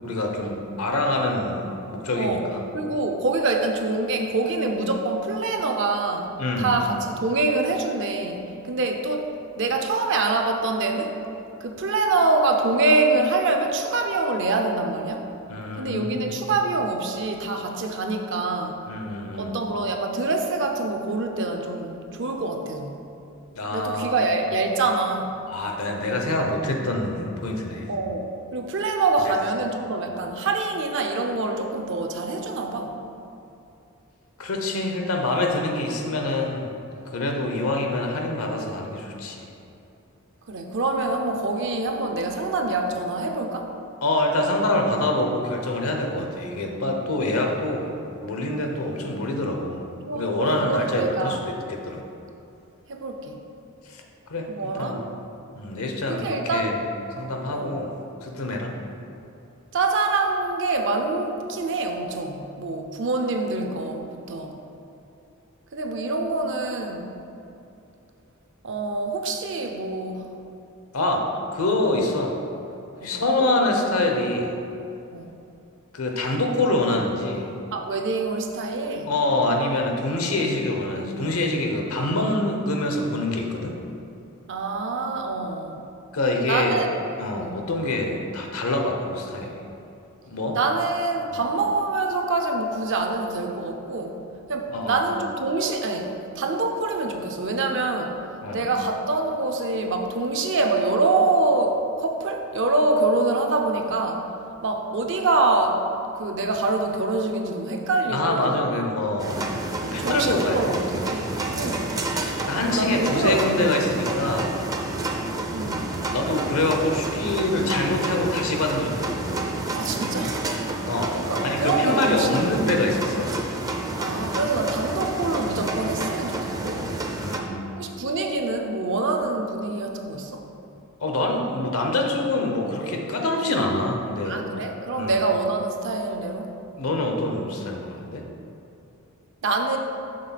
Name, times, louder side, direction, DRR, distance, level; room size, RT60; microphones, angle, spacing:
voice 1, 0.0-2.6 6.4-6.8 15.5-16.5 18.9-19.6 23.5-24.2 25.5-27.9 29.2-29.3 34.4-36.7 37.0-39.5 44.0-49.8 50.1-51.4 51.7-52.0 53.8-54.0 54.3-54.5 54.7-55.0 55.5-56.8 57.2-57.9 58.2-58.8 70.9-72.4 73.0-74.6 75.9-77.5 79.1-83.8 86.1-86.7 87.2-89.6 90.3-90.6 91.3-91.4 94.7-95.0 98.4-98.7 108.1-109.4 109.8-110.7 112.4-114.6 116.1-119.5 120.9-123.3 127.2-127.9 131.0-134.4 134.9-135.2 136.8-138.2, left 2 dB, 80° left, 2 dB, 0.8 m, -25 dB
voice 2, 2.7-9.3 9.6-11.2 11.6-15.3 15.8-18.8 19.3-22.9 23.7-25.3 27.9-28.2 28.5-32.9 40.5-43.7 46.2-46.3 48.8-49.0 50.1-51.4 52.9-53.3 54.5-55.2 56.1-56.8 57.5-57.8 59.7-64.6 65.7-67.2 68.6-70.3 71.9-72.1 73.0-73.3 75.1-75.3 77.7-79.1 84.5-85.8 86.5-87.0 87.3-87.6 90.5-98.2 98.5-104.3 104.6-105.8 106.1-108.6 109.9-112.0 112.6-113.8 115.5-116.0 119.7-120.4 121.1-122.4 124.0-126.9 127.8-130.4 134.2-136.5 139.4-139.8, right 3 dB, 60° right, 4 dB, 0.6 m, -25 dB
sound 1, 109.2-127.4, right 2 dB, 15° right, 0.4 m, -29 dB
6.6 x 3.6 x 5.7 m, 2.7 s
head